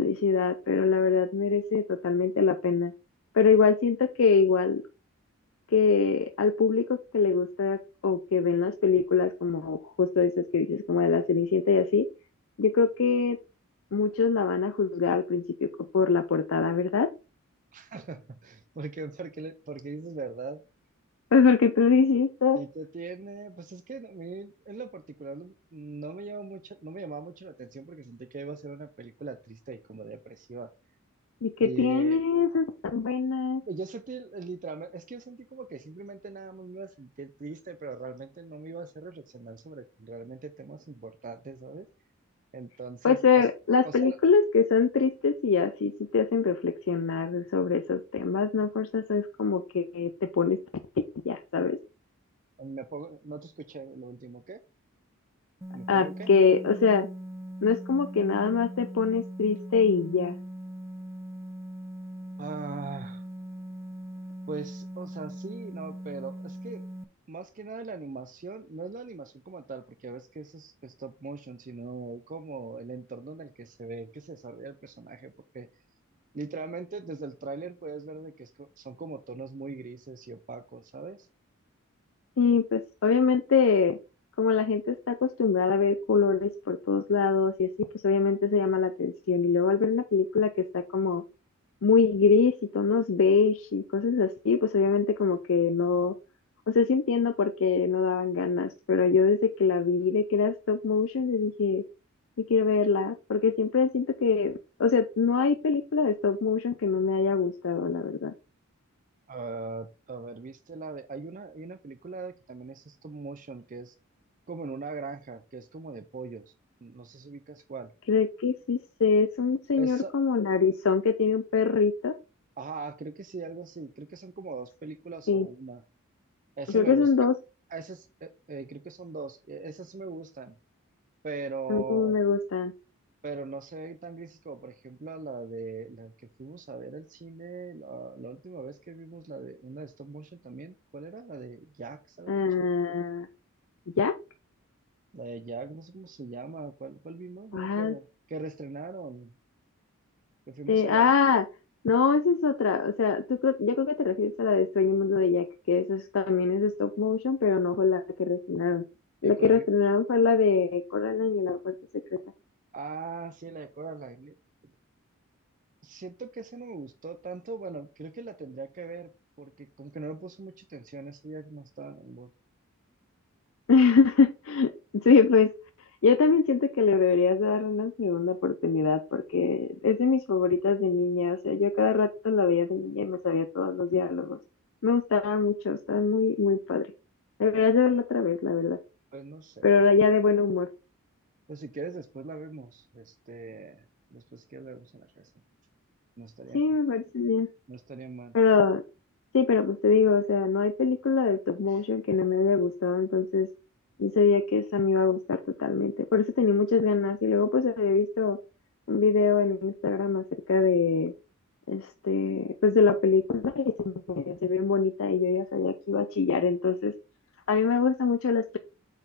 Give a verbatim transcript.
felicidad, pero la verdad merece totalmente la pena. Pero igual siento que igual que al público que le gusta o que ven las películas como justo esas que dices, como de la Cenicienta y así, yo creo que muchos la van a juzgar al principio co- por la portada, ¿verdad? ¿Por qué, por qué le- por qué dices verdad? Pues porque tú lo hiciste. Y te tiene, pues es que a mí en lo particular no, no me llama mucho, no me llamaba mucho la atención porque sentí que iba a ser una película triste y como depresiva. ¿Y qué Y tienes? Están buenas. yo sentí literalmente, es que yo sentí como que simplemente nada más me iba a sentir triste, pero realmente no me iba a hacer reflexionar sobre realmente temas importantes, ¿sabes? Pues Entonces, o, s- eh, las o sea, películas que son tristes y así sí te hacen reflexionar sobre esos temas, no fuerzas es como que te pones triste y ya, ¿sabes? me pongo, no te escuché lo último, ¿qué? ¿Me pongo A qué? que, o sea, no es como que nada más te pones triste y ya. Ah, pues, o sea, sí, no, pero es que más que nada la animación, no es la animación como tal, porque ves que eso es stop motion, sino como el entorno en el que se ve que se desarrolla el personaje, porque literalmente desde el tráiler puedes ver de que es co- son como tonos muy grises y opacos, ¿sabes? Sí, pues obviamente como la gente está acostumbrada a ver colores por todos lados y así, pues obviamente se llama la atención. Y luego al ver una película que está como muy gris y tonos beige y cosas así, pues obviamente como que no, o sea, sí entiendo por qué no daban ganas, pero yo desde que la vi de que era stop motion, le dije, yo quiero verla, porque siempre siento que, o sea, no hay película de stop motion que no me haya gustado, la verdad. Ah, a ver, ¿viste la de... Hay una, hay una película que también es stop motion, que es como en una granja, que es como de pollos. No sé si ubicas cuál. Creo que sí sé, es un señor Esa, como narizón que tiene un perrito. ajá, creo que sí, algo así. Creo que son como dos películas o Sí, una. Ese creo me que son gusta. dos. Ese es, eh, eh, creo que son dos. e- Esas sí me gustan. A mí también me Pero, gustan. pero no se ven tan grises como, por ejemplo, la de la que fuimos a ver al cine. La, la última vez que vimos la de una de stop motion también. ¿Cuál era? La de Jack, ¿sabes cómo se llama? Ah, ¿Jack? La de Jack, no sé cómo se llama. ¿Cuál, cuál vimos? No me Ah, acuerdo. Que reestrenaron. Que fuimos eh, a la. ah, no, esa es otra. O sea, tú creo, yo creo que te refieres a la de Extraño Mundo de Jack, que esa es- también es de stop motion, pero no fue la que reestrenaron. eh, La que corre- reestrenaron fue la de Coraline y la Fuerza Secreta. Ah, sí, la de Coraline. Siento que ese no me gustó tanto. Bueno, creo que la tendría que ver porque como que no le puse mucha atención ese día que no estaba en el mood. Sí, pues yo también siento que le deberías dar una segunda oportunidad porque es de mis favoritas de niña. O sea, yo cada rato la veía de niña y me sabía todos los diálogos. Me gustaba mucho, estaba muy, muy padre. Deberías de verla otra vez, la verdad. Pues no Pero sé. ahora ya de buen humor. Pues si quieres después la vemos. Este, después si quieres la vemos en la casa. No Sí, estaría, me parece bien. no estaría mal. Pero sí, pero pues te digo, o sea, no hay película de stop motion que no me haya gustado, entonces yo sabía que esa me iba a gustar totalmente. Por eso tenía muchas ganas y luego pues había visto un video en Instagram acerca de este, pues de la película y se, me- se ve bien bonita y yo ya sabía que iba a chillar, entonces a mí me gustan mucho las películas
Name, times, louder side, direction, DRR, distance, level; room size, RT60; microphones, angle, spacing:
voice 1, 0.0-2.9 3.3-4.8 5.7-12.1 12.6-13.4 13.9-15.7 15.9-17.1 21.3-22.6 31.4-33.6 43.0-50.6 51.2-51.8 55.9-57.1 57.6-60.3 82.4-84.0 84.4-87.7 88.0-91.2 91.8-96.1 96.7-101.8 102.5-108.3 118.1-122.1 125.3-125.5 126.7-127.3 131.7-132.7 142.3-143.3 144.0-144.1 147.5-148.0 150.7-151.4 151.8-158.8 159.2-161.7 173.7-174.7 175.0-175.5 176.0-184.4 184.8-186.9 187.4-188.8 189.6-190.7 196.5-197.5 198.3-198.8 199.3-203.5 204.0-208.4 208.9-211.1 211.7-216.9 217.5-218.6, left 5 dB, 65° left, 10 dB, 0.5 m, -24 dB
voice 2, 17.7-20.6 22.5-30.7 31.6-32.2 33.6-41.9 42.5-43.5 43.8-44.2 52.6-54.6 55.7-56.3 62.4-63.3 64.5-66.8 67.3-75.7 76.3-81.3 109.3-114.0 114.5-116.5 116.8-117.9 119.8-120.1 122.6-125.8 126.6-127.3 127.7-130.6 131.2-132.2 133.2-142.3 145.1-149.3 150.5-151.1 159.2-159.7 162.7-164.4 165.8-169.1 169.4-172.3 189.1-189.7 191.5-193.9 194.1-195.3 196.2-196.7 197.7-198.4 201.7-201.9, right 4 dB, 35° right, 11 dB, 0.4 m, -40 dB
sound 1, 55.6-67.0, equal, 15° right, 0.8 m, -40 dB
8.0 x 4.5 x 3.6 m, 0.30 s
head